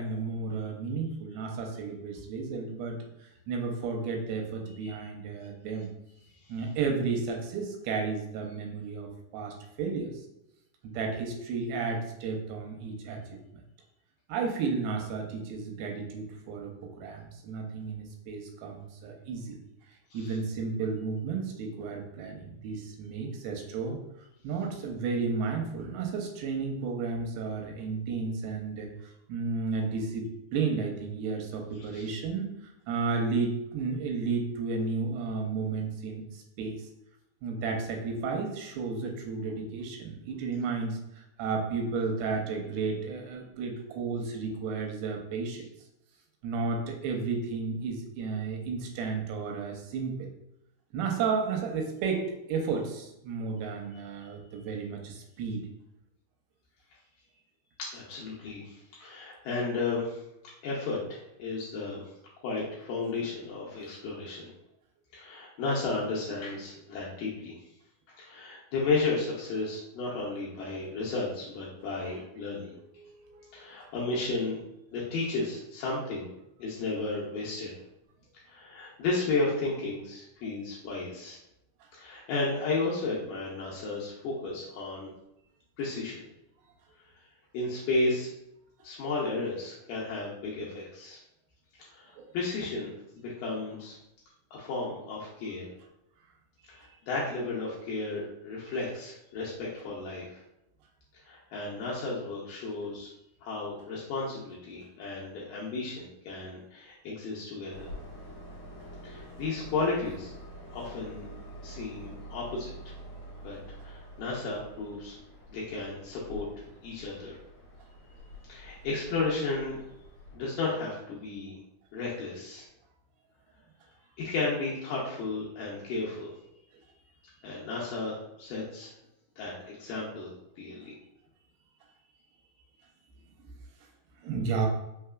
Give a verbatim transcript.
the more uh, meaningful. NASA celebrates results, but never forget the effort behind uh, them. Uh, Every success carries the memory of past failures. That history adds depth on each achievement. I feel NASA teaches gratitude for programs. Nothing in space comes uh, easily. Even simple movements require planning. This makes astronauts very mindful. NASA's training programs are intense and mm, disciplined. I think years of preparation uh, lead mm, lead to a new uh, moments in space. That sacrifice shows a true dedication. It reminds uh, people that a great uh, great goals requires uh, patience. Not everything is uh, instant or uh, simple. NASA, NASA respect efforts more than uh, the very much speed. And um, effort is the quiet foundation of exploration. NASA understands that deeply. They measure success not only by results but by learning. A mission that teaches something is never wasted. This way of thinking feels wise. And I also admire NASA's focus on precision. In space, small errors can have big effects. Precision becomes a form of care. That level of care reflects respect for life, and NASA's work shows how responsibility and ambition can exist together. These qualities often seem opposite, but NASA proves they can support each other. Exploration does not have to be reckless, it can be thoughtful and careful, and NASA sets that example clearly. Yeah.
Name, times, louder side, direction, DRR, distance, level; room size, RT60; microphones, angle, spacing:
voice 1, 0.0-5.9 6.5-10.2 10.8-13.4 14.3-19.6 20.1-24.0 24.4-30.3 30.5-32.5 32.9-36.8 37.4-45.6 46.4-50.3 50.9-55.7 72.1-72.2 72.7-73.7 92.2-92.3 96.8-96.9 134.2-134.7, right 4 dB, 85° right, 2 dB, 2.5 m, -33 dB
voice 2, 57.8-60.2 60.6-62.0 62.4-64.5 65.1-67.5 68.2-72.7 73.5-74.6 74.9-76.3 76.6-77.7 78.4-81.4 81.9-85.1 85.8-86.2 87.5-88.3 88.8-91.2 91.8-94.0 94.5-95.7 96.7-100.4 101.2-103.1 103.4-107.9 109.0-110.3 110.7-111.3 111.6-112.7 113.4-115.1 115.5-116.5 116.8-117.4 118.5-119.8 120.3-121.6 121.9-122.7 124.2-126.3 127.4-128.9 129.4-130.3 130.6-130.9, left 3 dB, 80° left, -5 dB, 2.0 m, -33 dB
Train, 107.7-120.3, equal, 55° left, 2.1 m, -47 dB
5.6 x 3.2 x 2.3 m, 0.84 s
omnidirectional pair, 4.5 m